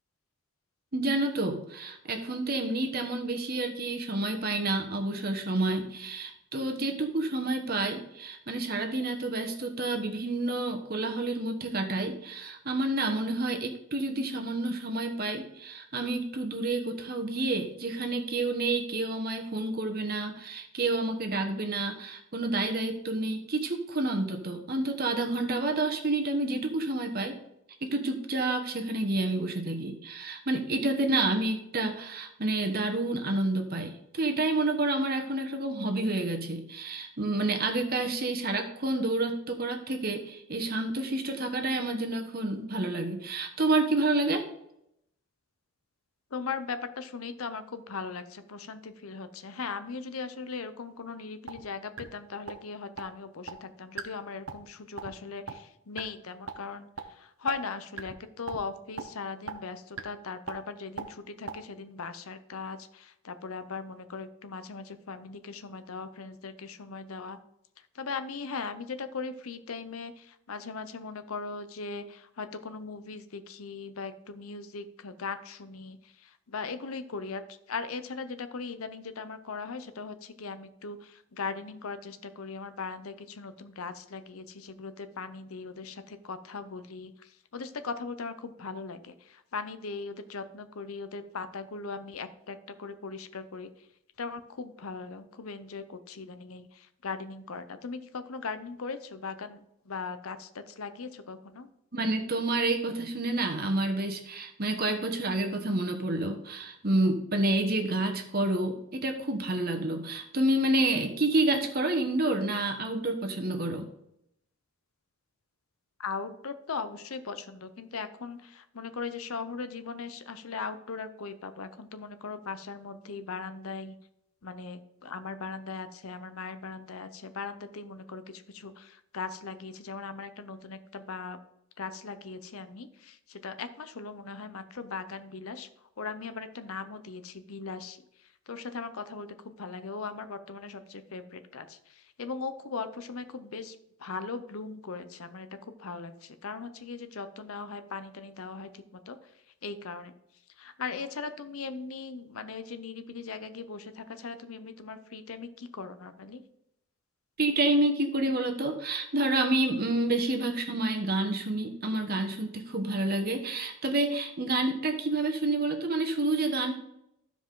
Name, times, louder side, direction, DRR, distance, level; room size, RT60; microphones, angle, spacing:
voice 1, 0.9-27.4 27.8-44.4 101.9-113.9 157.4-166.7, right 2 dB, 45° right, 4 dB, 1.1 m, -29 dB
voice 2, 46.3-67.4 67.9-93.7 94.2-101.7 116.0-123.9 124.4-131.4 131.8-135.7 136.0-149.3 149.6-150.1 150.6-156.4, left 4 dB, 80° left, 11 dB, 0.7 m, -39 dB
sound 1, 51.5-51.6 52.0-52.1 52.5-52.6 53.0-53.1 53.5-53.6 54.0-54.1 54.5-54.7 55.0-55.1 55.5-55.6 56.0-56.1 56.5-56.6 57.0-57.1 57.5-57.6 58.0-58.2 58.5-58.6 59.0-59.1 59.5-59.6 60.0-60.1 60.5-60.6 61.0-61.1 61.5-61.6, right 5 dB, 80° right, 0.9 m, -36 dB
13.5 x 5.0 x 3.8 m, 0.78 s
head